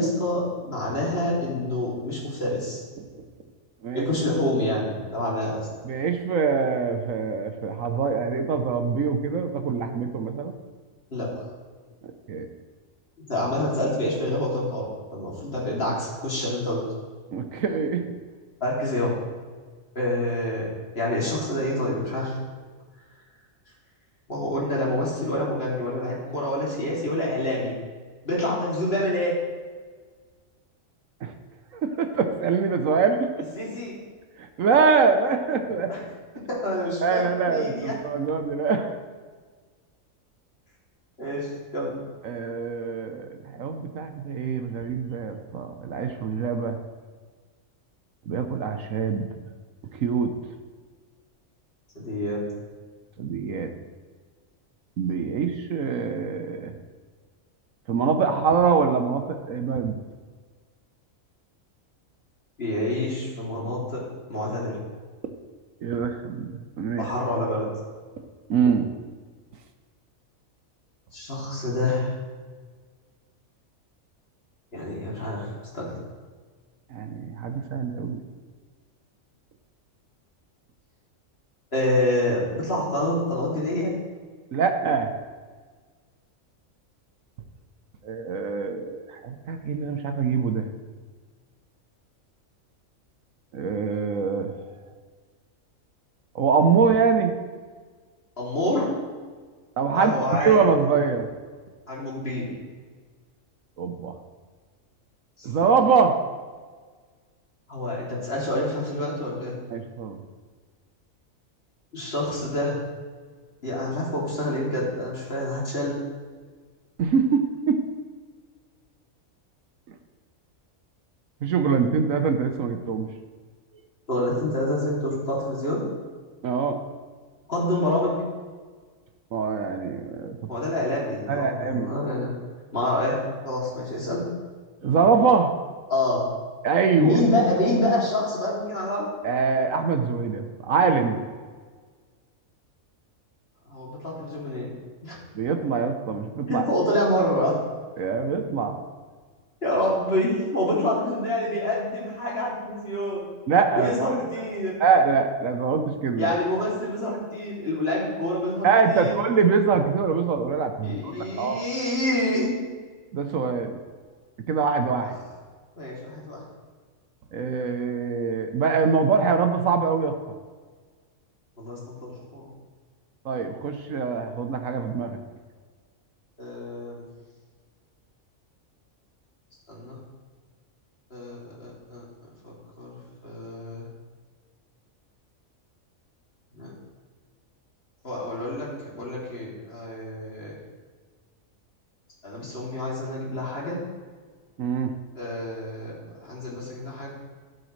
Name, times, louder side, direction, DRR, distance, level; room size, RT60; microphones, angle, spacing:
voice 1, 0.0-2.8 3.9-5.6 11.1-11.4 13.3-16.8 18.6-19.1 19.9-20.7 20.9-22.4 24.3-27.8 28.2-29.3 33.5-34.0 35.9-36.0 36.5-38.0 41.2-41.9 51.9-52.4 62.6-64.0 64.3-64.8 67.0-67.7 71.1-72.1 74.7-75.5 75.7-75.9 81.7-83.9 98.4-98.9 99.9-100.6 101.9-102.5 105.4-105.5 107.7-109.6 111.9-112.8 113.6-116.0 124.1-125.8 127.5-128.2 130.5-132.3 132.7-134.2 135.9-136.3 137.0-139.1 143.7-144.7 145.0-145.2 146.5-147.5 149.6-153.3 153.8-154.8 156.2-159.1 160.8-162.7 165.0-165.1 165.8-166.4 171.6-172.4 176.4-177.0 179.7-180.0 181.1-182.0 182.4-183.8 186.6-186.7 188.0-190.5 192.2-193.8 195.2-197.1, left 1 dB, 45° left, -5 dB, 3.1 m, -27 dB
voice 2, 3.0-3.3 3.8-4.1 5.8-10.5 12.0-12.5 17.3-18.1 31.2-31.3 31.7-33.3 34.4-35.9 37.0-39.0 42.2-46.8 48.3-49.3 49.9-50.3 53.2-53.7 55.0-56.7 57.9-60.0 65.8-66.5 66.8-67.1 68.5-68.9 76.9-78.2 84.5-85.1 88.0-90.7 93.5-94.5 96.3-97.3 99.8-101.3 103.8-104.1 105.4-106.2 109.7-110.2 117.0-117.8 121.4-123.1 126.4-126.8 129.3-130.4 131.3-131.9 134.8-135.5 136.6-137.2 139.2-141.2 145.3-146.6 148.0-148.8 153.5-154.5 154.8-156.3 158.6-161.7 163.1-163.8 164.5-165.2 167.3-170.2 173.2-175.2 194.6-194.9, right 5 dB, 70° right, 6 dB, 1.3 m, -24 dB
15.0 x 7.9 x 3.2 m, 1.5 s
omnidirectional pair, 1.4 m